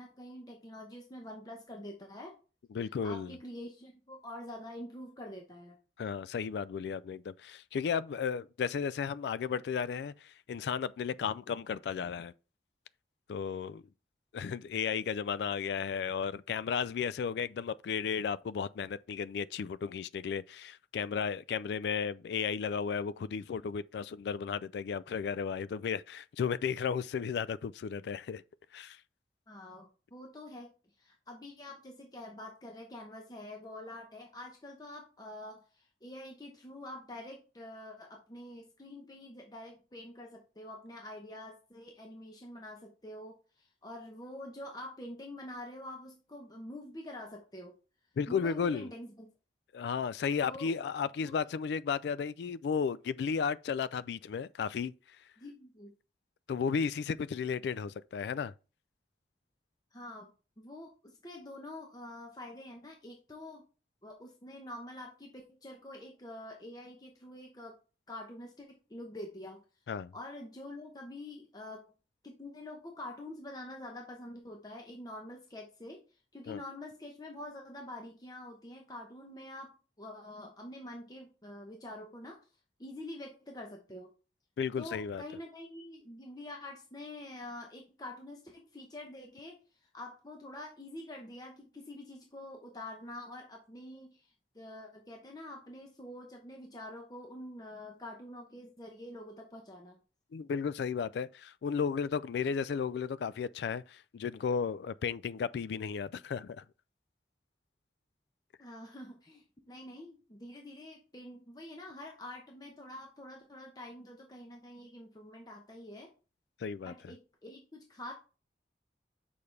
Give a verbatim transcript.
कहीं टेक्नोलॉजी उसमें one plus कर देता है, बिल्कुल। आपके क्रिएशन को और ज्यादा इम्प्रूव कर देता है। हाँ, सही बात बोली आपने एकदम। क्योंकि अब अ, जैसे जैसे हम आगे बढ़ते जा रहे हैं, इंसान अपने लिए काम कम करता जा रहा है। तो ए आई का जमाना आ गया है, और कैमरास भी ऐसे हो गए एकदम अपग्रेडेड, आपको बहुत मेहनत नहीं करनी अच्छी फोटो खींचने के लिए। कैमरा कैमरे में ए आई लगा हुआ है, वो खुद ही फोटो को इतना सुंदर बना देता है कि आपको लगा रहे भाई तो मैं जो मैं देख रहा हूँ उससे भी ज्यादा खूबसूरत है। हाँ वो तो है। अभी क्या आप जैसे क्या बात कर रहे हैं, कैनवस है, वॉल आर्ट है, आजकल तो आप एआई के थ्रू आप डायरेक्ट अपने स्क्रीन पे ही डायरेक्ट पेंट कर सकते हो, अपने आइडियाज से एनिमेशन बना सकते हो, और वो जो आप पेंटिंग बना रहे हो आप उसको मूव भी करा सकते हो। बिल्कुल मूवेबल बिल्कुल। पेंटिंग्स बन हाँ सही, तो आपकी आपकी इस बात से मुझे एक बात याद आई कि वो गिबली आर्ट चला था बीच में काफी। जी जी। तो वो भी इसी से कुछ रिलेटेड हो सकता है है ना? हाँ वो उसके दोनों अ, फायदे हैं ना। एक तो अ, उसने नॉर्मल आपकी पिक्चर को एक एआई के थ्रू एक कार्टूनिस्टिक लुक दे दिया। हाँ और जो लोग अभी अ, कितने लोग को कार्टून्स बनाना ज्यादा पसंद होता है एक नॉर्मल स्केच से, क्योंकि हाँ नॉर्मल स्केच में बहुत ज्यादा बारीकियां होती हैं, कार्टून में आप अ, अपने मन के अ, विचारों को ना इजीली व्यक्त कर सकते हो। बिल्कुल तो सही बात कहीं है। ना कहीं गिबली आर्ट्स ने अ, एक कार्टूनिस्टिक फीचर देके आपको थोड़ा इजी कर दिया कि किसी भी चीज को उतारना और अपनी अ, कहते हैं ना अपने सोच अपने विचारों को उन कार्टूनों के जरिए लोगों तक पहुंचाना। बिल्कुल सही बात है। उन लोगों के लिए तो, मेरे जैसे लोगों के लिए तो काफी अच्छा है जिनको पेंटिंग का पी भी नहीं आता। हाँ, नहीं नहीं धीरे धीरे पेंट वही है ना, हर आर्ट में थोड़ा आप थोड़ा थोड़ा टाइम दो तो कहीं ना कहीं एक इम्प्रूवमेंट आता ही है। सही बात बट है। एक एक कुछ खास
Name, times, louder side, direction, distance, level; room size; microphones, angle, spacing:
voice 1, 0.0-2.3 3.0-5.8 29.5-30.7 31.0-47.7 48.3-49.3 50.4-50.8 51.2-51.3 55.4-55.9 59.9-60.3 60.6-63.6 64.0-67.8 68.1-69.6 70.1-71.8 72.2-76.0 76.3-82.4 82.8-84.1 84.8-100.0 108.6-116.1 116.8-118.1, left 1 dB, 20° left, 0.9 m, -46 dB
voice 2, 2.7-3.3 6.0-12.3 13.3-13.8 14.3-28.4 28.7-29.0 48.2-48.9 49.7-54.9 56.5-58.5 69.9-70.1 76.5-76.6 84.6-85.2 100.3-106.6 116.6-117.1, left 6 dB, 75° left, 0.3 m, -34 dB
6.7 x 5.4 x 3.2 m
head